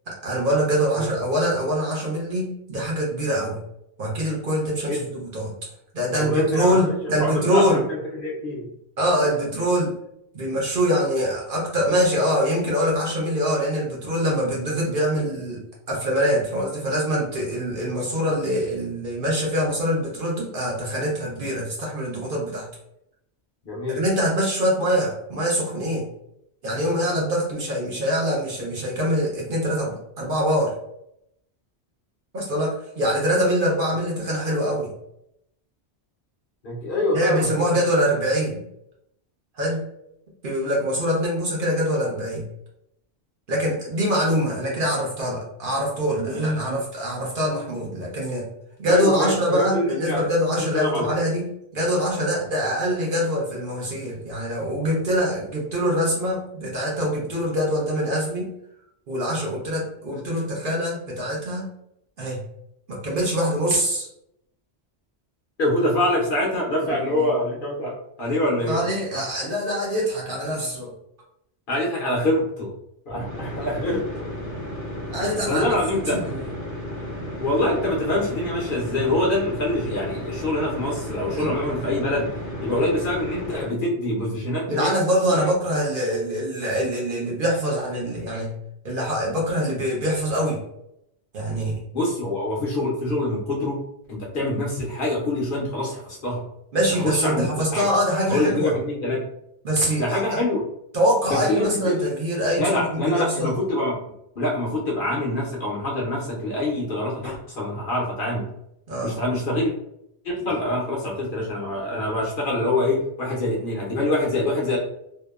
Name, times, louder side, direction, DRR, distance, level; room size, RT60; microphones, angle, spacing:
voice 1, 0.1-3.6 4.0-5.7 5.9-7.8 9.0-9.9 10.3-15.6 15.9-22.6 23.9-26.0 26.6-30.8 32.3-34.9 37.1-38.6 39.5-39.8 40.4-42.4 43.5-48.5 48.8-58.5 59.1-61.6 62.2-62.4 62.9-64.1 66.8-67.3 68.6-70.9 75.1-76.4 81.4-81.5 84.7-88.5 88.8-90.6 91.3-91.8 96.7-98.7 99.6-100.4 100.9-103.5 107.2-107.3 108.9-109.2, equal, 55° right, -3 dB, 0.7 m, -24 dB
voice 2, 6.2-6.9 7.2-8.7 23.6-24.0 36.6-37.7 48.9-50.2 50.6-51.1 65.6-68.8 71.7-72.7 73.1-74.0 75.5-76.2 77.4-82.3 82.6-84.9 91.9-93.8 94.1-96.4 97.0-97.5 97.7-97.9 98.3-99.2 100.0-100.6 101.3-102.1 102.6-103.9 104.4-108.5 109.0-109.7 110.2-114.8, left 1 dB, 55° left, -3 dB, 0.7 m, -25 dB
sound 1, 73.1-83.7, equal, 85° right, 1.1 m, -33 dB
2.8 x 2.1 x 2.2 m, 0.78 s
omnidirectional pair, 1.2 m